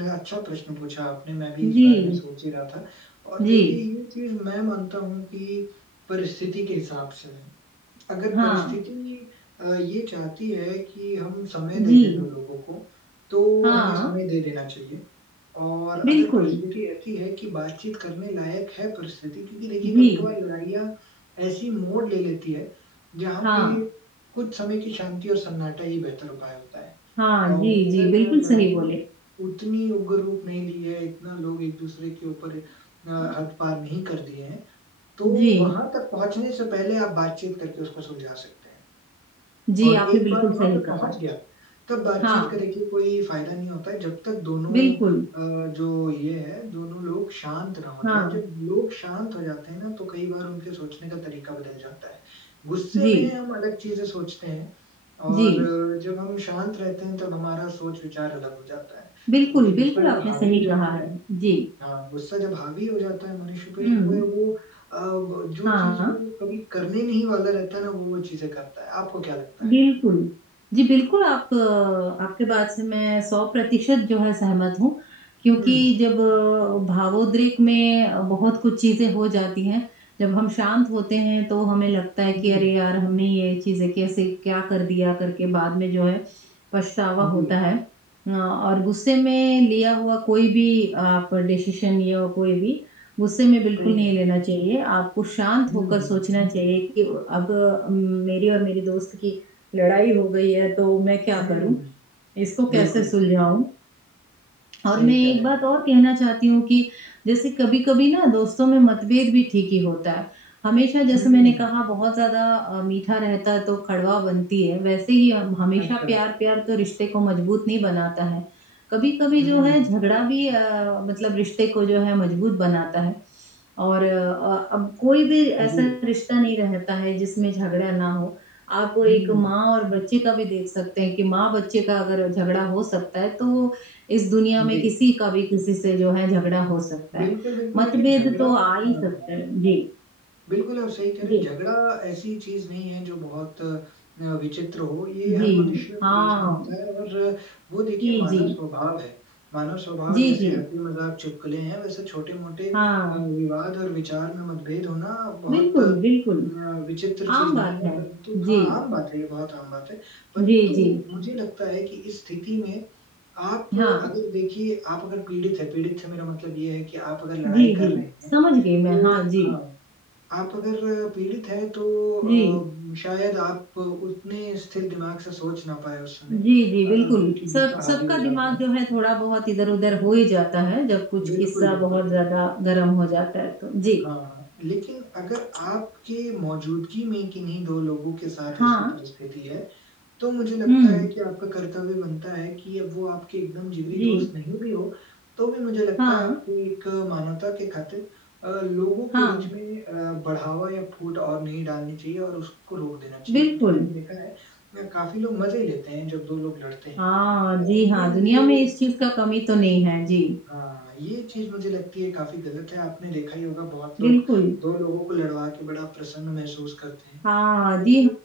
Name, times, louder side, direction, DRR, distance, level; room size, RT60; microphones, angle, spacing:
voice 1, 0.0-5.6 6.1-7.5 8.1-9.3 9.6-12.8 13.3-15.0 15.5-20.9 21.4-22.6 23.1-23.8 24.3-26.9 27.4-28.8 29.4-32.6 33.0-34.6 35.2-38.8 39.8-41.4 41.9-45.0 45.3-54.7 55.2-59.1 59.6-61.0 61.8-64.5 64.9-69.7 75.5-75.8 82.3-82.7 87.2-87.5 93.8-94.1 95.7-96.4 101.4-101.9 102.7-103.1 104.9-105.6 111.1-111.6 115.8-116.1 119.4-119.9 125.6-125.9 129.0-129.5 134.6-134.9 137.1-139.3 140.5-143.8 144.2-149.1 149.5-152.8 153.1-156.0 156.4-162.8 163.4-168.3 168.9-169.7 170.3-176.4 176.8-178.6 181.2-182.0 184.0-188.7 189.3-189.6 190.2-195.1 195.4-198.0 198.4-207.0 207.6-208.6 210.5-214.1 214.6-217.2 217.8-218.1, right 1 dB, 80° right, -2 dB, 6.6 m, -28 dB
voice 2, 1.6-2.2 3.4-3.8 8.3-8.8 11.7-12.2 13.6-14.1 16.0-16.6 19.8-20.3 23.4-23.8 27.2-29.0 35.2-35.7 39.7-41.1 42.2-42.5 44.7-45.3 48.0-48.4 52.9-53.3 55.3-55.7 59.3-61.7 63.8-64.2 65.6-66.1 69.6-70.3 70.7-75.2 75.4-79.8 80.2-86.2 86.7-87.8 88.3-92.8 93.2-99.3 99.7-101.8 102.4-103.7 104.8-118.4 118.9-123.4 123.8-128.3 128.7-137.3 137.7-139.9 141.3-141.4 145.3-146.8 148.0-148.5 150.1-150.6 152.7-153.3 155.5-156.5 157.3-158.1 158.3-158.8 160.4-161.0 163.7-164.1 167.4-168.0 168.3-169.5 172.2-172.6 176.3-184.0 188.5-188.9 190.7-191.1 193.9-194.3 196.0-196.4 199.1-199.5 203.3-203.9 207.0-210.4 214.0-214.6 217.2-218.1, right 2 dB, 35° right, 1 dB, 1.4 m, -20 dB
11.5 x 6.9 x 3.2 m, 0.30 s
head